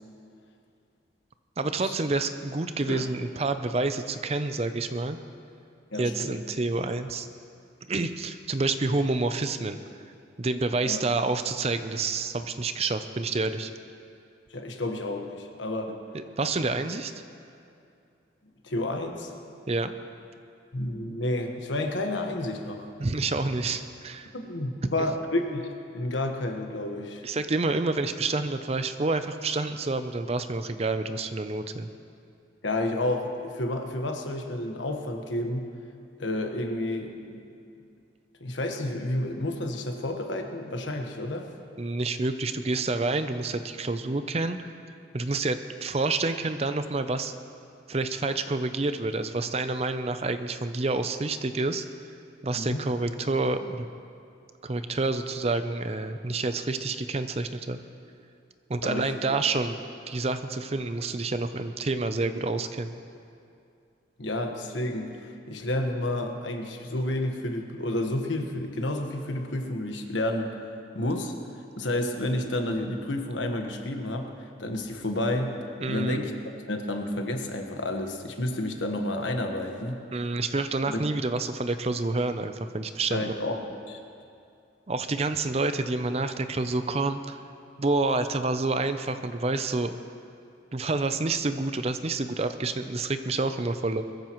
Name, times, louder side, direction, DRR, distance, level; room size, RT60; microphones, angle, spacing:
voice 1, 1.6-5.2 6.0-7.3 7.9-9.8 10.4-13.7 16.1-17.1 19.7-19.9 23.0-24.3 25.0-25.1 27.2-31.9 41.8-47.4 47.9-51.8 52.4-53.9 54.6-57.8 58.7-59.8 60.1-63.0 75.8-76.2 80.1-83.4 84.9-87.4 87.8-90.0 90.7-94.0, right 3 dB, 35° right, 9 dB, 0.5 m, -28 dB
voice 2, 5.9-6.4 10.8-11.0 14.5-16.0 18.6-19.3 20.7-22.8 24.3-25.7 25.9-27.2 32.6-35.7 36.2-37.4 38.4-41.5 52.5-52.8 58.8-59.1 64.2-70.5 70.9-71.3 71.8-75.6 75.8-76.3 76.7-80.0 80.8-81.0 83.1-83.6 83.9-84.0, left 1 dB, 80° left, 4 dB, 1.3 m, -30 dB
21.5 x 14.5 x 3.1 m, 2.5 s
head